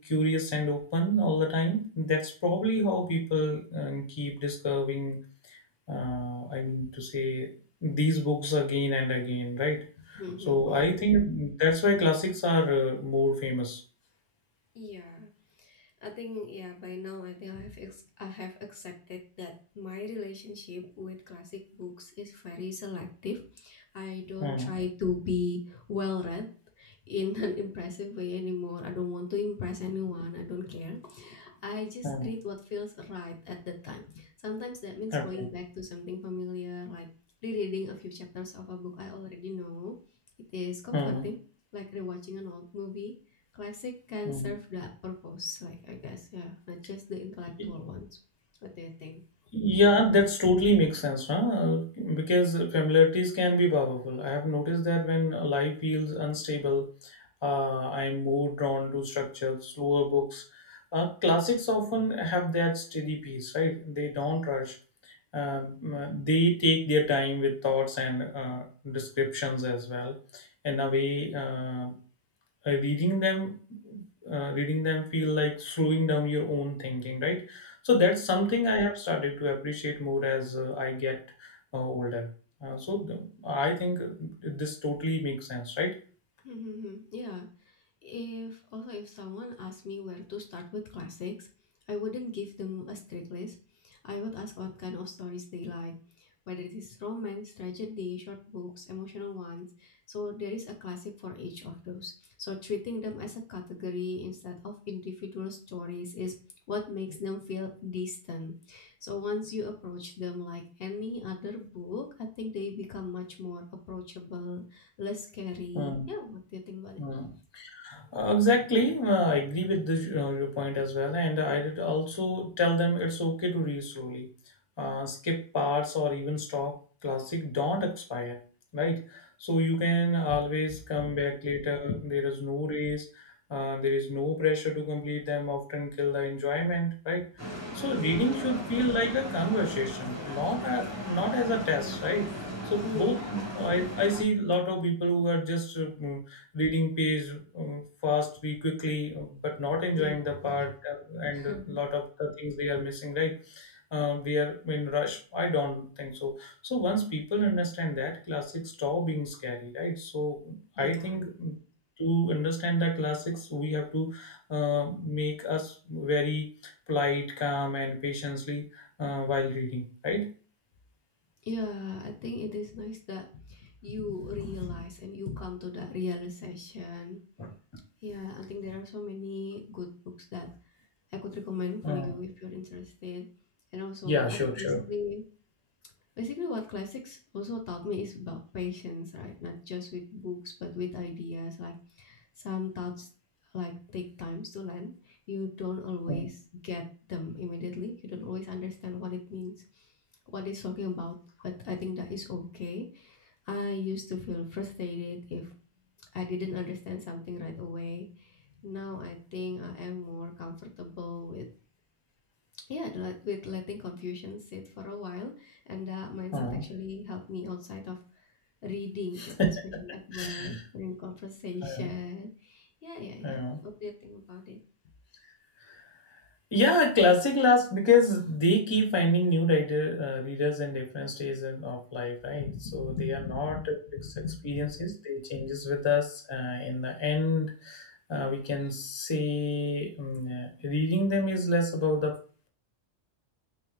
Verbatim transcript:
curious and open all the time. That's probably how people um, keep discovering, uh, I mean to say, these books again and again, right? So I think that's why classics are uh, more famous. Yeah. I think yeah, by now I think I have ex- I have accepted that my relationship with classic books is very selective. I don't Hmm. try to be well read in an impressive way anymore. I don't want to impress anyone. I don't care. I just Hmm. read what feels right at the time. Sometimes that means Okay. going back to something familiar, like rereading a few chapters of a book I already know. It is Hmm. comforting, like rewatching an old movie. Classic can Hmm. serve that purpose, like I guess, yeah, not just the intellectual ones. What do you think? Yeah, that's totally makes sense, huh? Uh, Because familiarities can be powerful. I have noticed that when life feels unstable, uh, I'm more drawn to structured, slower books. Uh, classics often have that steady pace, right? They don't rush. Um, uh, they take their time with thoughts and uh, descriptions as well. In a way, uh, uh, reading them uh, reading them feel like slowing down your own thinking, right? So that's something I have started to appreciate more as uh, I get uh, older. Uh, so the, I think uh, this totally makes sense, right? Yeah. If also if someone asked me where to start with classics, I wouldn't give them a strict list. I would ask what kind of stories they like, whether it is romance, tragedy, short books, emotional ones. So there is a classic for each of those. So treating them as a category instead of individual stories is what makes them feel distant. So once you approach them like any other book, I think they become much more approachable, less scary. Hmm. Yeah, what do you think about it? Hmm. Uh, exactly, uh, I agree with this, uh, your point as well, and I did also tell them it's okay to read slowly, uh, skip parts, or even stop. Classic don't expire, right? So you can always come back later. There is no race, uh, there is no pressure to complete them. Often kill the enjoyment, right? So reading should feel like a conversation, not a, not as a test, right? So both I, I see a lot of people who are just uh, mm, reading page um, fast, we quickly, uh, but not Yeah. enjoying the part, uh, and a lot of the things they are missing, right? Uh, we are in rush. I don't think so. So once people understand that, classics stop being scary, right? So I Yeah. think to understand the classics, we have to uh, make us very polite, calm, and patiently uh, while reading, right? Yeah, I think it is nice that you realize and you come to that realization. Yeah, I think there are so many good books that I could recommend for Mm. you if you're interested. And also, Yeah, I sure, think sure. basically, basically what classics also taught me is about patience, right? Not just with books, but with ideas. Like some thoughts, like take times to land. You don't Mm. always get them immediately. You don't always understand what it means, what it's talking about. But I think that is okay. I used to feel frustrated if I didn't understand something right away. Now I think I am more comfortable with yeah, let- with letting confusion sit for a while, and that mindset Mm. actually helped me outside of reading, like especially at work or in conversation. Yeah, yeah, yeah. Mm. What do you think about it? Yeah, classic last because they keep finding new writer uh, readers in different stages in- of life, right? So they are not fixed experiences; they changes with us. Uh, in the end, uh, we can say um, uh, reading them is less about the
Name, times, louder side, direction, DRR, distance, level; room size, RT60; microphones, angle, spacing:
voice 1, 0.0-5.2 5.5-5.6 5.9-7.5 7.8-9.8 10.1-13.8 24.4-24.7 32.0-32.3 35.1-35.5 40.9-41.2 44.2-44.5 47.6-47.7 49.5-64.7 65.3-71.9 72.6-82.3 82.6-85.9 115.7-116.1 117.0-124.3 124.8-126.7 127.0-128.4 128.7-142.3 142.7-161.6 162.0-170.3 177.4-177.5 181.8-182.1 184.0-184.8 196.1-196.2 216.3-216.6 219.2-219.5 220.1-220.6 221.6-221.9 223.2-223.6 226.5-232.5 232.7-233.8 234.4-242.1, left 2 dB, 30° left, 3 dB, 0.7 m, -28 dB
voice 2, 10.2-10.9 14.8-15.3 15.6-26.5 26.8-37.1 37.4-39.9 40.5-41.4 41.7-43.1 43.5-48.1 48.6-49.2 49.7-49.8 77.9-78.2 86.4-87.5 88.0-91.5 91.9-93.5 93.8-102.1 102.4-106.3 106.7-117.0 130.9-131.1 131.9-132.0 137.8-138.5 142.8-143.2 150.0-150.5 151.3-151.8 160.8-161.3 171.5-177.2 178.0-180.5 181.1-183.3 183.7-185.2 186.2-193.1 193.5-196.3 196.6-196.8 197.1-199.9 200.3-201.2 201.4-205.5 206.1-211.5 212.7-218.0 218.6-224.6 232.4-233.6 234.2-234.7 235.4-235.5, left 4 dB, 65° left, 4 dB, 0.8 m, -37 dB
sound 1, 137.4-144.2, left 1 dB, 15° right, 1.5 m, -37 dB
5.6 x 2.1 x 3.2 m, 0.39 s
omnidirectional pair, 1.2 m